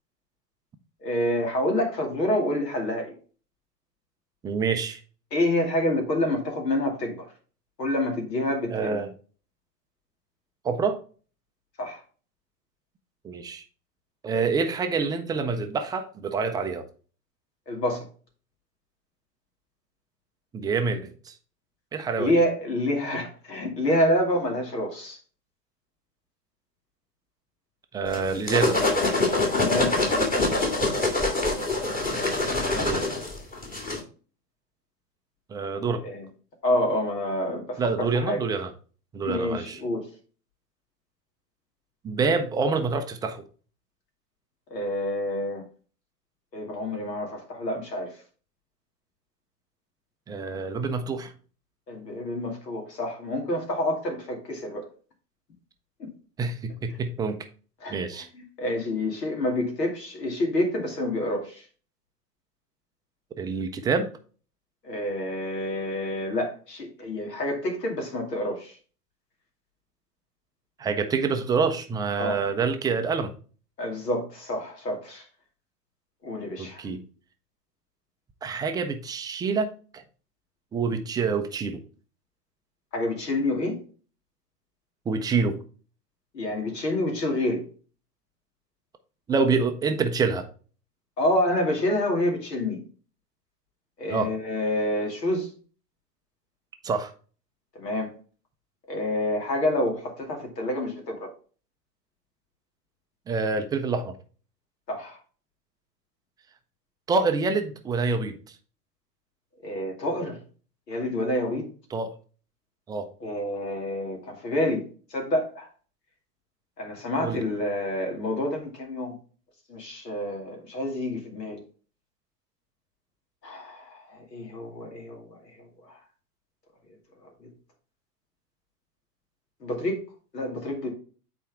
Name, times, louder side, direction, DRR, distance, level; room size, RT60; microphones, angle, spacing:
voice 1, 1.0-3.1 5.3-7.3 7.8-9.0 11.8-12.0 17.7-18.1 22.2-25.2 29.5-30.0 32.7-32.9 36.0-36.3 36.6-38.4 39.2-40.1 44.7-45.6 46.5-48.1 51.9-54.9 56.0-56.1 57.8-61.6 64.8-68.8 72.2-72.4 73.8-75.2 76.2-76.8 82.9-83.8 86.3-87.6 91.2-92.8 94.0-95.5 97.7-98.1 98.9-101.3 104.9-105.2 109.6-110.4 110.9-111.7 113.2-114.8 115.1-115.7 116.8-119.2 119.7-121.6 123.4-126.0 127.4-127.5 129.6-130.0 130.3-130.9, left 1 dB, 80° left, 2 dB, 2.6 m, -28 dB
voice 2, 4.4-5.0 8.7-9.1 10.6-11.0 13.2-13.6 14.2-16.9 20.5-21.3 21.9-22.3 27.9-28.8 32.7-33.0 35.5-36.0 37.8-38.7 39.1-39.8 42.0-43.4 50.3-51.3 56.4-57.4 57.9-58.3 63.4-64.1 70.8-73.3 76.6-77.1 78.4-80.0 80.7-81.8 85.1-85.6 89.3-90.5 94.1-94.3 96.8-97.1 103.3-104.2 107.1-108.4 111.9-112.1 112.9-113.1 117.2-117.4, right 4 dB, 10° right, 7 dB, 0.4 m, -26 dB
sound 1, 28.1-34.0, left 2 dB, 15° left, 2.2 m, -25 dB
8.2 x 4.4 x 3.5 m, 0.38 s
hypercardioid pair, 95°, 48 cm